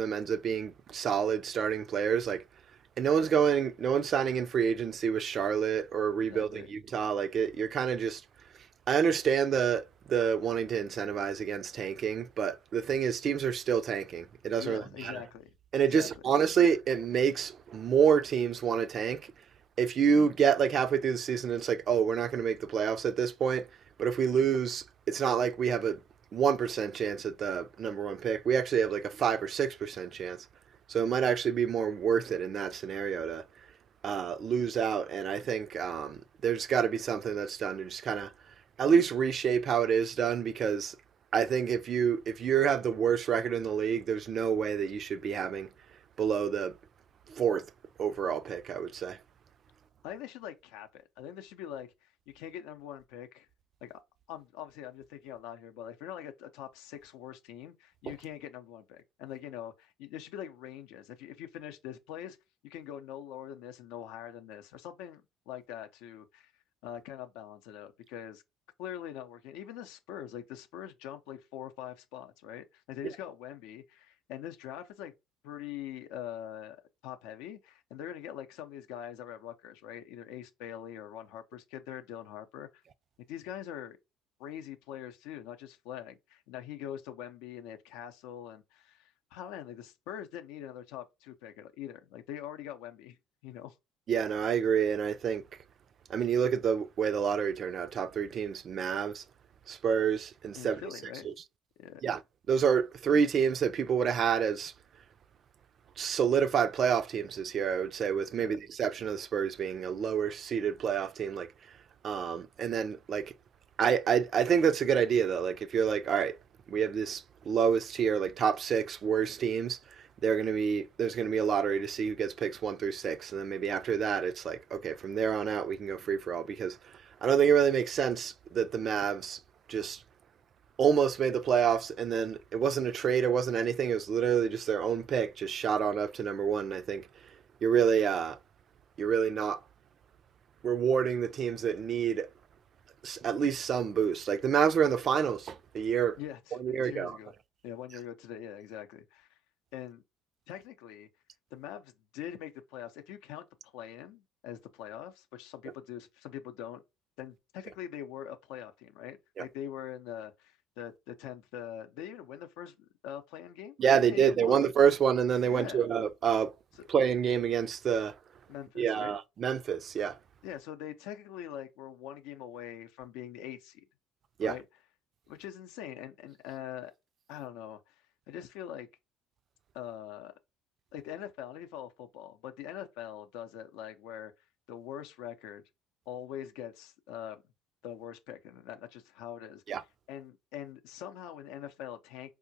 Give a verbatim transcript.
them ends up being solid starting players. Like, and no one's going, no one's signing in free agency with Charlotte or rebuilding Utah. Like, it, you're kind of just. I understand the the wanting to incentivize against tanking, but the thing is, teams are still tanking. It doesn't yeah, really matter. Exactly. And it just, exactly. honestly, it makes more teams want to tank. If you get, like, halfway through the season, it's like, oh, we're not going to make the playoffs at this point. But if we lose, it's not like we have a one percent chance at the number one pick. We actually have, like, a five or six percent chance. So it might actually be more worth it in that scenario to uh, lose out. And I think um, there's got to be something that's done to just kind of at least reshape how it is done, because I think if you if you have the worst record in the league, there's no way that you should be having below the fourth overall pick, I would say. I think they should, like, cap it. I think they should be like, you can't get number one pick. Like, I'm obviously I'm just thinking out loud here, but like, if you're not like a, a top six worst team, you can't get number one pick. And like, you know, you, there should be like ranges. If you if you finish this place, you can go no lower than this and no higher than this, or something like that to uh, kind of balance it out, because clearly not working. Even the Spurs, like the Spurs jumped like four or five spots, right? Like they just got Wemby, and this draft is like pretty uh, top heavy, and they're gonna get like some of these guys that were at Rutgers, right? Either Ace Bailey or Ron Harper's kid there, Dylan Harper. Like these guys are crazy players too, not just Flag. Now he goes to Wemby, and they have Castle, and oh man, like the Spurs didn't need another top two pick either. Like they already got Wemby, you know. Yeah, no, I agree, and I think. I mean, you look at the way the lottery turned out. Top three teams, Mavs, Spurs, and seventy-sixers. Right? Yeah. yeah, those are three teams that people would have had as solidified playoff teams this year, I would say, with maybe the exception of the Spurs being a lower-seeded playoff team. Like, um, and then, like, I, I, I think that's a good idea, though. Like, if you're like, all right, we have this lowest tier, like, top six worst teams, they're gonna be there's gonna be a lottery to see who gets picks one through six, and then maybe after that it's like, okay, from there on out we can go free for all, because I don't think it really makes sense that the Mavs just almost made the playoffs, and then it wasn't a trade, it wasn't anything, it was literally just their own pick just shot on up to number one. And I think you're really uh you're really not rewarding the teams that need at least some boost. Like the Mavs were in the finals a year yeah, one year ago. ago. Yeah, one year ago today. Yeah, exactly. And technically, the Mavs did make the playoffs. If you count the play-in as the playoffs, which some people do, some people don't, then technically they were a playoff team, right? Yeah. Like they were in the the the tenth. Uh, they even win the first uh, play-in game. Yeah, they, they did. They won the first one, and then they went yeah. to a, a play-in game against the Memphis. Yeah, right? Memphis. Yeah. Yeah. So they technically like were one game away from being the eighth seed. Yeah. Right? Which is insane, and and uh, I don't know. I just feel like. Uh, like the N F L, I don't know if you follow football, but the N F L does it like where the worst record always gets uh, the worst pick, and that, that's just how it is. Yeah. And and somehow in the N F L, tank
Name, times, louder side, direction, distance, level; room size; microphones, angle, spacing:
voice 1, 0.0-2.4 3.0-8.2 8.9-15.1 15.7-19.2 19.8-23.7 24.0-26.0 26.3-30.4 30.9-33.4 34.0-38.3 38.8-40.9 41.3-45.7 46.2-46.7 47.3-47.6 48.0-49.2 94.1-95.4 96.1-99.2 99.7-100.8 102.0-102.2 102.5-104.7 106.0-111.5 112.0-113.3 113.8-116.4 116.7-119.8 120.2-126.8 127.2-129.4 129.7-130.0 130.8-137.0 137.6-138.4 139.0-139.6 140.6-142.3 143.0-146.2 146.6-147.2 163.8-166.5 166.9-168.1 168.8-170.2 174.4-174.5 189.7-189.8, right 7 dB, 50° right, 0.3 m, -28 dB
voice 2, 6.2-6.7 14.6-15.6 15.9-16.1 50.0-53.5 53.8-53.9 54.3-62.4 62.6-66.5 66.8-68.4 68.8-75.1 75.4-76.8 77.0-82.8 83.3-84.0 84.4-93.2 93.4-93.7 100.5-101.3 101.8-102.0 108.3-108.6 146.2-147.3 147.6-149.4 149.7-150.0 150.5-151.1 151.5-156.8 157.2-164.6 165.4-165.9 168.5-169.1 170.4-173.8 174.4-174.7 175.3-176.9 177.3-177.9 178.3-178.9 179.7-180.3 180.9-184.3 184.7-185.6 186.1-187.4 187.8-192.3, left 10 dB, 75° left, 0.5 m, -43 dB
4.7 x 2.1 x 2.6 m
hypercardioid pair, 65°, 0 cm